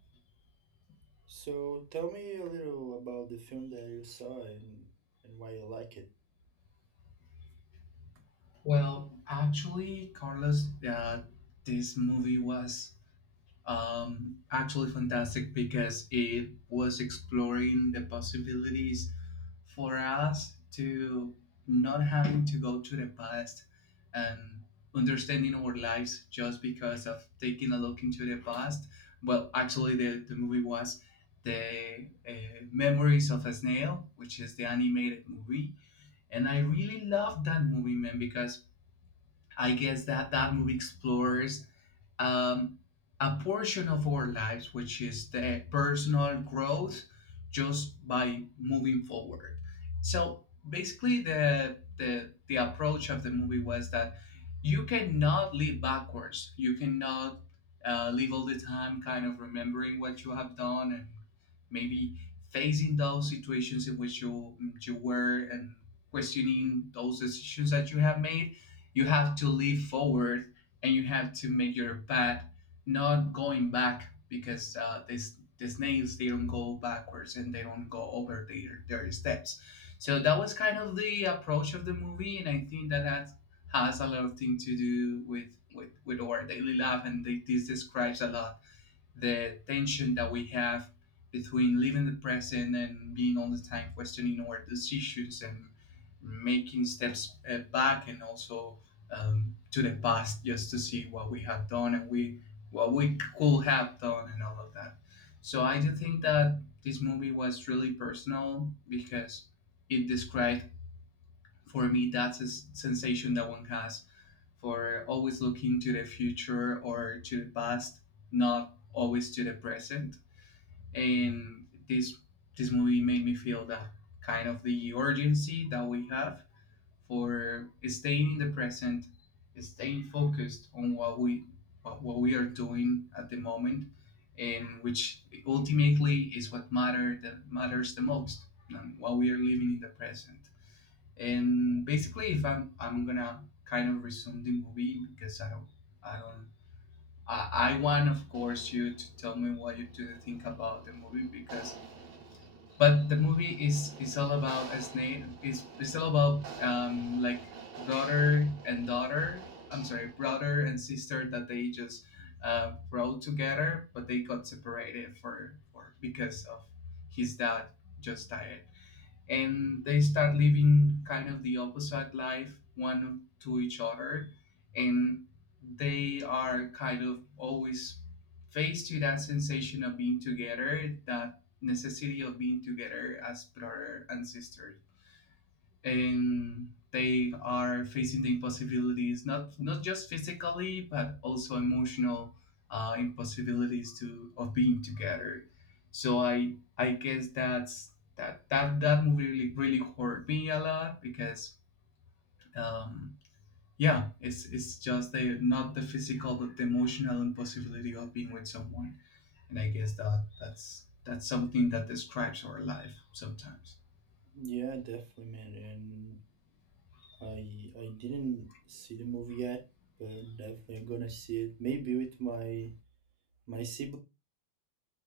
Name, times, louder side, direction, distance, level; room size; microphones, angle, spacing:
voice 1, 1.3-4.9 5.2-6.0 214.3-216.2 217.2-219.6 220.0-222.7 223.5-224.0, right 7 dB, 85° right, 1.6 m, -39 dB
voice 2, 8.6-11.3 11.7-12.9 13.7-19.1 19.8-21.3 21.7-23.5 24.1-24.6 24.9-31.0 31.4-35.7 36.3-38.6 39.5-41.6 42.2-42.7 43.2-47.1 47.5-49.5 50.0-57.4 57.8-61.1 61.7-62.1 62.5-65.7 66.1-68.7 68.9-70.5 70.8-72.5 72.9-75.3 75.6-83.3 83.7-88.6 89.2-90.9 91.3-95.7 96.2-98.8 99.1-102.4 102.7-109.4 109.9-110.7 111.7-114.0 114.6-117.9 118.3-120.2 120.9-121.6 121.9-122.2 122.6-123.9 124.2-126.4 127.1-129.1 129.6-131.5 131.8-133.9 134.4-138.4 138.7-140.4 141.2-145.6 146.0-146.5 147.3-151.8 152.8-157.4 157.8-159.4 159.7-166.6 167.1-167.7 168.0-169.0 169.3-174.3 174.7-175.2 175.6-178.0 178.5-181.4 181.6-184.7 185.8-186.7 186.9-192.3 192.7-195.4 195.9-197.9 198.2-201.5 202.5-203.1 203.8-208.9 209.5-210.8 211.1-213.7 217.1-217.2, left 3 dB, 75° left, 1.1 m, -32 dB
sound 1, 148.3-160.6, right 5 dB, 65° right, 1.4 m, -48 dB
5.4 x 2.1 x 2.2 m
omnidirectional pair, 2.2 m